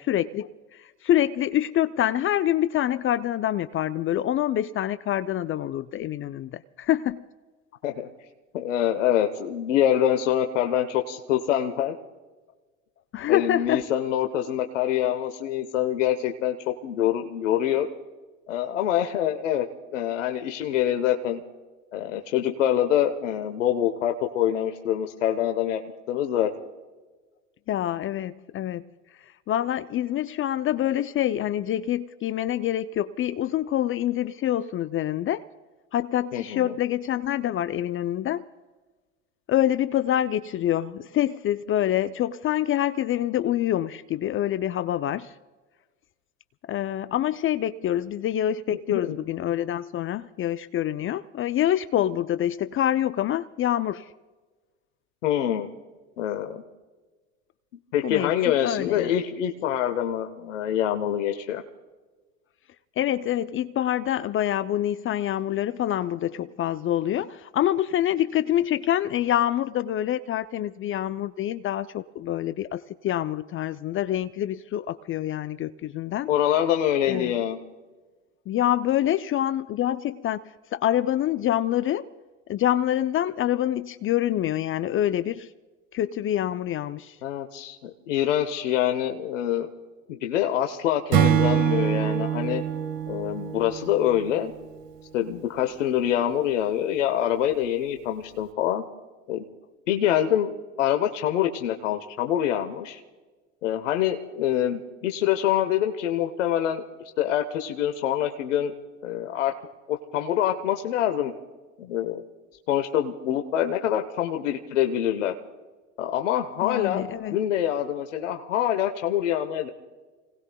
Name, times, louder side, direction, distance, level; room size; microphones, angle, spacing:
voice 1, 0.1-7.2 13.1-13.9 27.7-28.8 29.5-35.4 35.9-38.5 39.5-45.3 46.7-54.1 58.0-59.1 63.0-76.3 77.1-77.4 78.5-80.4 80.7-82.1 82.5-85.5 85.9-87.2 116.6-117.4, left 12 dB, 35° left, 0.5 m, -26 dB
voice 2, 8.5-11.9 13.3-17.9 18.5-19.6 19.9-21.4 21.9-25.8 26.1-26.5 36.3-36.8 48.9-49.2 55.2-55.7 56.2-56.6 57.9-61.6 76.3-77.6 87.2-89.7 90.1-92.6 93.1-94.5 95.1-98.8 99.3-99.4 99.9-100.5 100.8-103.0 103.6-106.8 107.2-108.7 109.0-109.5 109.9-111.3 111.8-112.2 112.7-115.3 116.0-119.7, left 11 dB, 80° left, 1.1 m, -25 dB
Acoustic guitar / Strum, 91.1-94.5, right 10 dB, 60° right, 1.7 m, -24 dB
29.5 x 18.5 x 2.3 m
hypercardioid pair, 75°, 37 cm